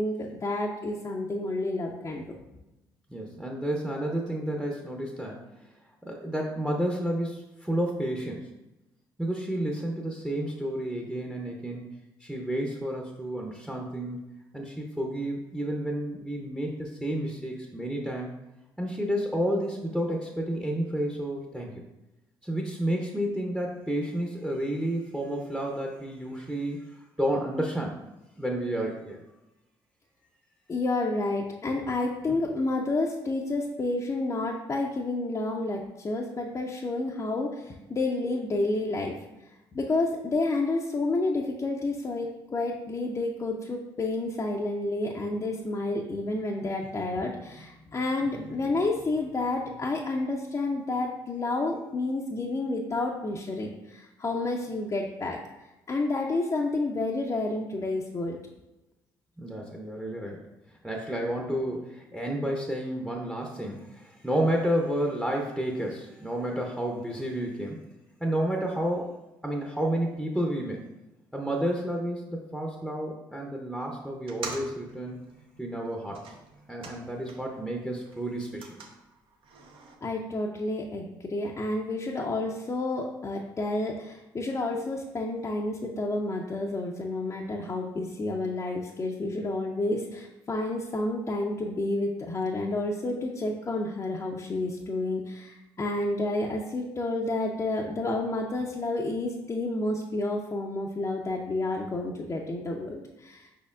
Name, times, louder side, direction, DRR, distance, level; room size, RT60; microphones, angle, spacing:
voice 1, 0.0-2.4 30.7-39.2 39.7-55.4 55.9-58.4 80.0-103.5, left 2 dB, 30° left, -1 dB, 0.5 m, -30 dB
voice 2, 3.1-5.7 6.0-8.5 9.2-11.9 12.2-18.3 18.8-21.8 22.4-28.0 28.4-29.2 48.3-48.5 59.4-60.4 60.7-67.8 68.2-69.1 69.4-70.8 71.3-75.2 75.6-76.2 76.7-78.7, right 1 dB, 5° right, 1 dB, 0.7 m, -31 dB
sound 1, 74.2-77.6 77.9-79.9, right 4 dB, 60° right, 0.7 m, -45 dB
5.0 x 4.2 x 2.5 m, 0.97 s
hypercardioid pair, 50°, 10 cm